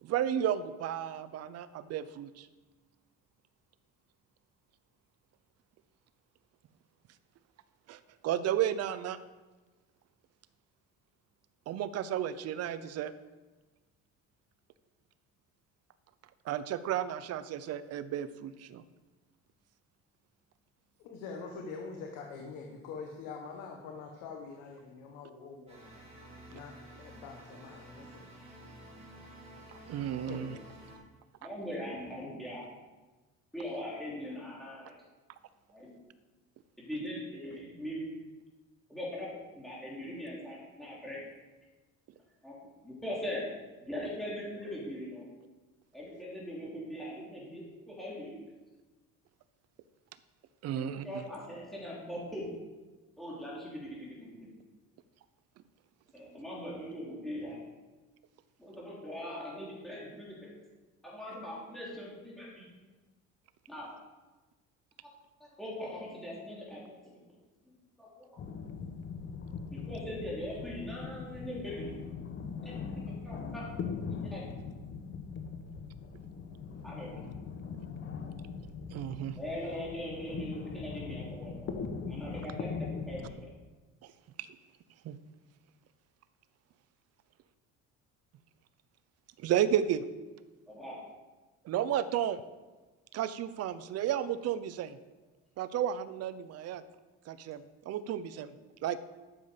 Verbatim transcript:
Very young, banana a bear fruit. Because the way now, now, Omokasa wechina it say, and Chakra na chance say a bear fruit. No. It's also the ones that can be because the amana upon a travel in your mouth. Hmm. I'm the I'm here. We are in the if you didn't me, about that, and you mean I'm not break. Because the other president will be, you know, every president will be having a bit for how you. Hmm. I said, I'm boom. Oh, that should be the amount of people who pay that. What about the I need to I want about this to be now. Oh, for there's another because they are free now in the baby. I don't know. Zayke no more ton cashew farms na ya mo ton bi sen but our hanu na ni ma ya catch them am ton bi sen like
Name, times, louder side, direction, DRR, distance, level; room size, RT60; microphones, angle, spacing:
voice 1, 0.0-2.5 7.9-9.2 11.7-13.1 16.4-18.8 29.9-30.5 50.6-51.2 78.9-79.4 85.0-85.2 89.4-90.0 91.6-92.4 93.1-95.0 95.6-96.8 97.3-98.5 98.8-99.0, right 10 dB, 55° right, 14 dB, 0.7 m, -33 dB
voice 2, 21.0-25.9 26.5-26.7 27.0-28.2 30.1-30.6, left 4 dB, 90° left, 1 dB, 1.5 m, -44 dB
sound 1, 25.7-31.0, right 1 dB, 20° right, 3.3 m, -51 dB
voice 3, 31.4-32.7 33.5-34.9 35.7-35.9 36.8-38.0 38.9-41.2 42.4-42.5 42.8-43.4 43.8-45.2 45.9-48.3 50.7-52.5 53.2-54.5 56.1-57.6 58.6-60.5 61.0-62.7 63.7-63.9 65.4-67.0 67.7-68.4 69.7-71.9 72.6-73.7 74.2-74.4 76.8-77.2 79.3-81.7 82.0-83.2 90.7-91.0, equal, ahead, -6 dB, 3.3 m, -41 dB
sound 2, 68.4-83.3, left 5 dB, 40° left, 1.1 m, -41 dB
12.0 x 7.5 x 5.1 m, 1.2 s
cardioid pair, 130°, 30 cm